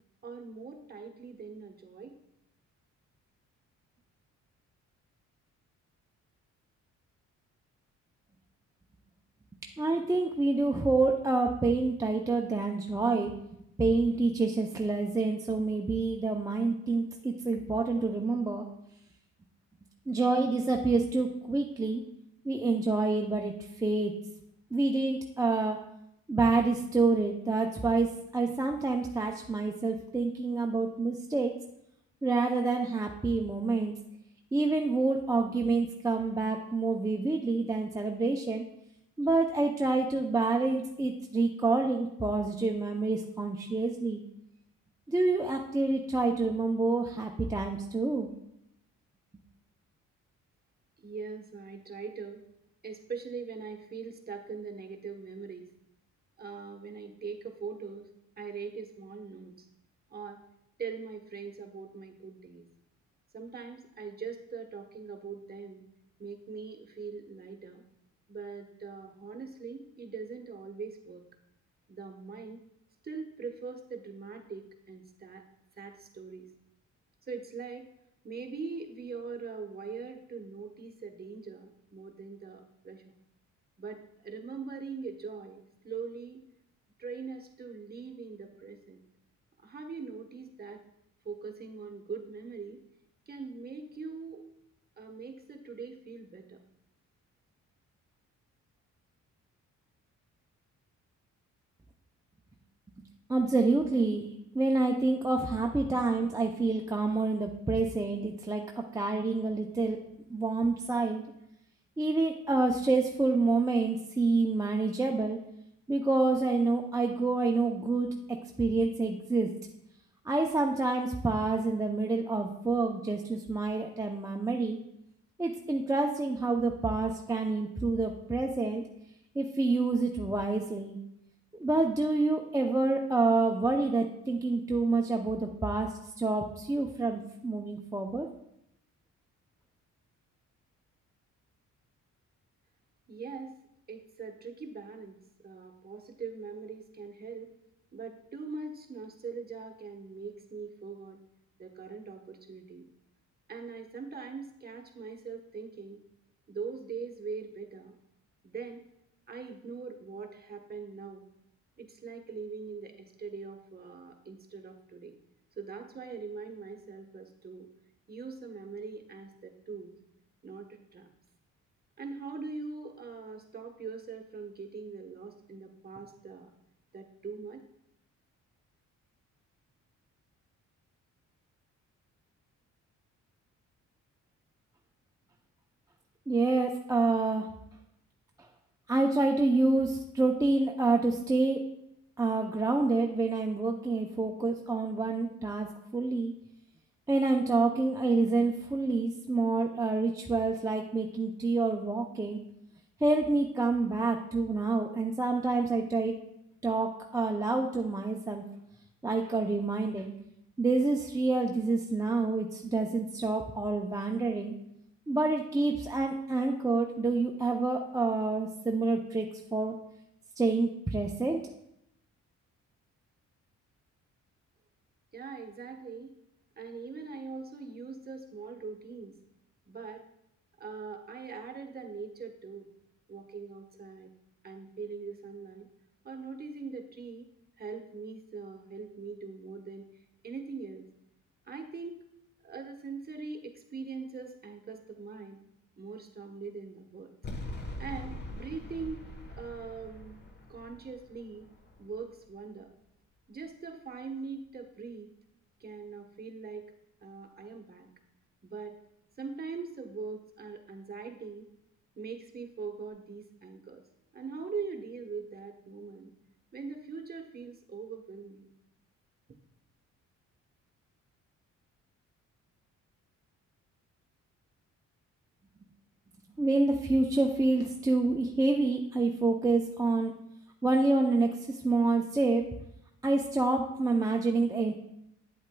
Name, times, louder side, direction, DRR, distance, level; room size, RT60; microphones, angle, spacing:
voice 1, 0.2-2.2 51.0-52.4 52.8-55.7 56.4-58.1 58.4-59.7 60.1-60.4 60.8-62.7 63.3-65.8 66.2-67.8 68.3-71.2 71.9-72.6 73.0-75.4 75.8-76.5 77.2-77.9 78.2-83.1 83.8-86.4 87.0-89.0 89.6-90.8 91.2-92.8 93.3-94.4 95.0-96.6 143.1-143.6 143.9-145.2 145.4-147.5 147.9-151.2 151.6-152.9 153.5-156.0 156.5-157.9 158.4-158.8 159.3-161.2 161.8-165.1 165.6-167.7 168.1-170.0 170.4-171.1 172.0-176.5 176.9-177.6 225.1-226.1 226.6-229.1 229.6-230.0 230.6-232.7 233.1-234.1 234.4-235.7 236.0-237.3 237.6-240.9 241.4-242.0 242.4-245.4 245.8-247.1 247.8-249.0 249.3-250.1 250.5-251.5 251.8-252.7 253.3-255.1 255.6-256.7 257.0-257.9 258.4-258.8 259.2-261.5 262.0-263.8 264.1-266.1 266.5-268.5, right 5 dB, 30° right, 3 dB, 1.1 m, -42 dB
voice 2, 9.8-13.3 13.8-18.7 20.1-22.0 22.4-24.1 24.7-25.8 26.3-31.5 32.2-33.9 34.5-38.6 39.2-44.2 45.1-48.3 103.3-110.0 110.3-111.2 112.0-115.4 115.9-118.1 118.6-119.5 120.2-124.8 125.4-128.8 129.3-131.0 131.6-135.9 136.2-138.3 186.3-187.5 188.9-191.7 192.2-195.7 195.9-196.3 197.1-202.4 203.0-206.2 206.6-208.4 209.0-210.1 210.6-214.5 215.1-219.7 220.4-221.4 276.4-280.1 280.6-282.4 283.0-284.7, right 3 dB, 10° right, 1 dB, 0.6 m, -28 dB
sound 1, 247.2-252.4, left 1 dB, 35° left, 1.1 m, -43 dB
8.6 x 8.0 x 2.2 m, 0.79 s
cardioid pair, 90°, 30 cm